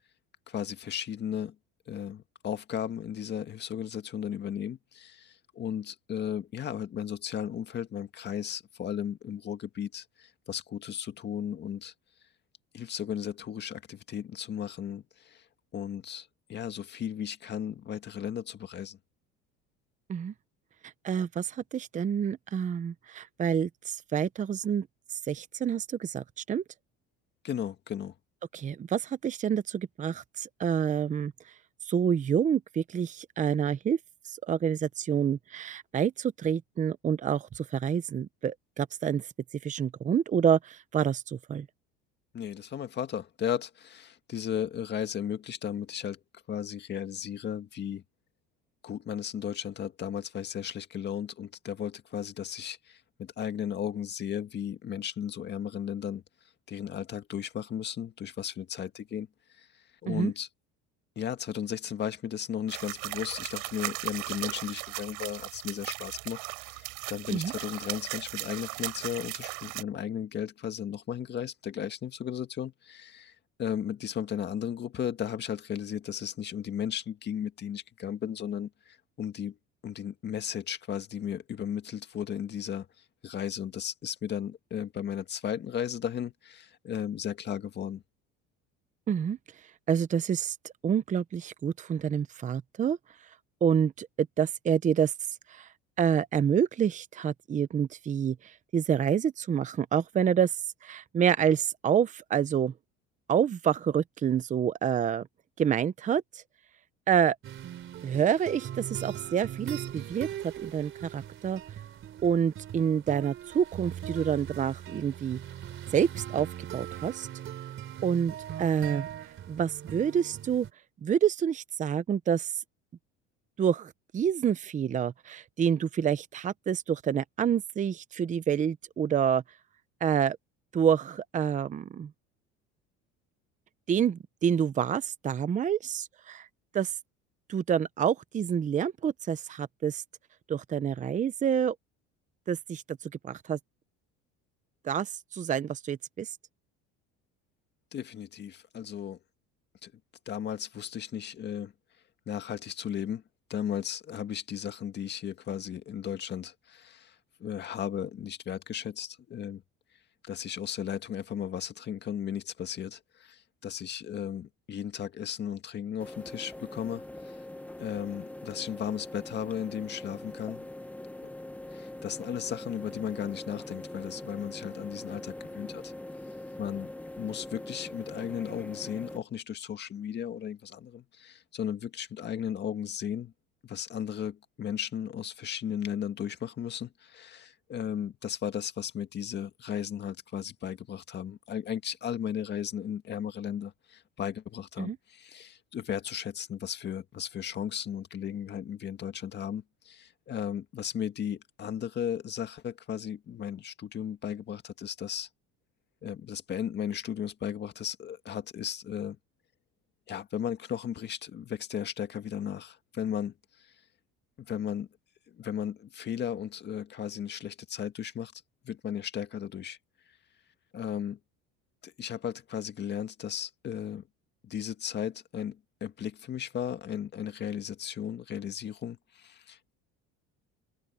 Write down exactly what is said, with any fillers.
quasi verschiedene, äh, Aufgaben in dieser Hilfsorganisation dann übernehmen und, äh, ja, halt meinem sozialen Umfeld, meinem Kreis, vor allem im Ruhrgebiet, was Gutes zu tun und hilfsorganisatorische Aktivitäten zu machen und ja, so viel wie ich kann, weitere Länder zu bereisen. Mhm. Äh, was hat dich denn, ähm weil zwanzig sechzehn hast du gesagt, stimmt? Genau, genau. Okay, was hat dich denn dazu gebracht, ähm, so jung wirklich einer Hilfsorganisation beizutreten und auch zu verreisen? Gab es da einen spezifischen Grund oder war das Zufall? Ne, das war mein Vater. Der hat diese äh, Reise ermöglicht, damit ich halt quasi realisiere, wie gut man es in Deutschland hat. Damals war ich sehr schlecht gelaunt und der wollte quasi, dass ich mit eigenen Augen sehe, wie Menschen in so ärmeren Ländern deren Alltag durchmachen müssen, durch was für eine Zeit die gehen. Mhm. Und ja, zwanzig sechzehn war ich mir dessen noch nicht ganz bewusst. Ich dachte mir, ja, mit den Menschen, die ich gegangen war, hat es mir sehr Spaß gemacht. Dann bin ich Mhm. zwanzig dreiundzwanzig mit eigener finanzieller Unterst mit meinem eigenen Geld quasi dann nochmal hingereist, mit der gleichen Hilfsorganisation, ähm, mit diesmal mit einer anderen Gruppe. Da habe ich halt realisiert, dass es nicht um die Menschen ging, mit denen ich gegangen bin, sondern um die um die Message quasi, die mir übermittelt wurde in dieser Reise. Und das ist mir dann, äh, bei meiner zweiten Reise dahin, ähm, sehr klar geworden. Mhm. Also, das ist unglaublich gut von deinem Vater und, äh, dass er dir das, äh, ermöglicht hat, irgendwie diese Reise zu machen, auch wenn er das mehr als auf also, Aufwachrütteln so, äh, gemeint hat, äh, höre ich, dass es auch sehr vieles bewirkt hat in deinem Charakter und in deiner Zukunft, die du dann danach irgendwie selbst aufgebaut hast. Und, äh, was würdest du würdest du nicht sagen, dass durch diesen Fehler, den du vielleicht hattest, durch deine Ansicht für die Welt oder, äh, durch, ähm, den den du warst damals, dass du dann auch diesen Lernprozess hattest durch deine Reise, das dich dazu gebracht hat, das zu sein, was du jetzt bist? Definitiv. Also, d damals wusste ich nicht, äh, nachhaltig zu leben. Damals habe ich die Sachen, die ich hier quasi in Deutschland, äh, habe, nicht wertgeschätzt, ähm, dass ich aus der Leitung einfach mal Wasser trinken kann und mir nichts passiert, dass ich, ähm, jeden Tag Essen und Trinken auf den Tisch bekomme, ähm, dass ich ein warmes Bett habe, in dem ich schlafen kann. Das sind alles Sachen, über die man gar nicht nachdenkt, weil das weil man sich halt an diesen Alltag gewöhnt hat. Man muss wirklich mit eigenen Augen sehen, auch nicht durch Social Media oder irgendwas anderem, sondern wirklich mit eigenen Augen sehen, was andere Menschen aus verschiedenen Ländern durchmachen müssen. Ähm, das war das, was mir diese Reisen halt quasi beigebracht haben. Eig eigentlich all meine Reisen in ärmere Länder beigebracht Mhm. haben. So wertzuschätzen, was für was für Chancen und Gelegenheiten wir in Deutschland haben. Ähm, was mir die andere Sache quasi mein Studium beigebracht hat, ist, dass äh, das Beenden meines Studiums beigebracht ist äh, hat, ist, äh, ja, wenn man Knochen bricht, wächst der stärker wieder nach. Wenn man wenn man wenn man Fehler und, äh, quasi eine schlechte Zeit durchmacht, wird man ja stärker dadurch. Ähm, d Ich habe halt quasi gelernt, dass, äh, diese Zeit ein Erblick für mich war, ein eine Realisation Realisierung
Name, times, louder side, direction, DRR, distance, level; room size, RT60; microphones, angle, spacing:
voice 1, 0.5-1.6 1.9-11.9 12.7-15.4 15.7-19.0 27.4-28.1 42.3-46.2 46.5-48.0 48.8-56.2 56.7-59.3 59.6-59.7 60.0-60.5 61.2-73.3 73.6-79.6 79.8-82.9 83.2-88.0 147.9-149.2 149.8-149.9 150.3-151.7 152.3-153.2 153.5-157.2 157.4-159.6 160.3-167.4 167.8-170.7 171.7-175.9 176.6-176.9 177.2-183.3 183.6-205.3 206.0-209.2 210.1-213.3 214.4-214.9 215.4-218.3 218.6-219.8 220.7-221.2 221.8-224.0 224.4-229.7, left 9 dB, 35° left, 1.9 m, -35 dB
voice 2, 21.0-24.9 25.3-26.6 28.5-31.3 31.8-34.0 34.2-39.3 39.6-41.7 60.1-60.3 67.3-67.5 89.1-89.4 89.9-90.6 90.8-93.0 93.6-95.1 95.5-95.7 96.0-100.5 100.8-102.7 103.3-105.3 105.6-106.4 107.1-107.4 108.0-111.6 112.2-115.4 115.9-116.5 116.7-117.3 118.0-119.0 119.5-120.7 121.0-122.5 123.6-129.4 130.0-130.4 130.7-132.1 133.9-136.5 136.7-136.9 137.5-140.0 140.5-141.7 142.5-143.0 143.2-143.6 144.8-146.4 194.8-195.0, right 8 dB, 25° right, 0.8 m, -28 dB
sound 1, 62.7-69.8, right 31 dB, 85° right, 5.7 m, -37 dB
acoustic guitar improvisation by the Cantabrian Sea, 107.4-120.7, right 11 dB, 45° right, 3.8 m, -40 dB
sound 2, 166.0-179.2, left 1 dB, 5° left, 1.5 m, -43 dB
open air
cardioid pair, 135°, 30 cm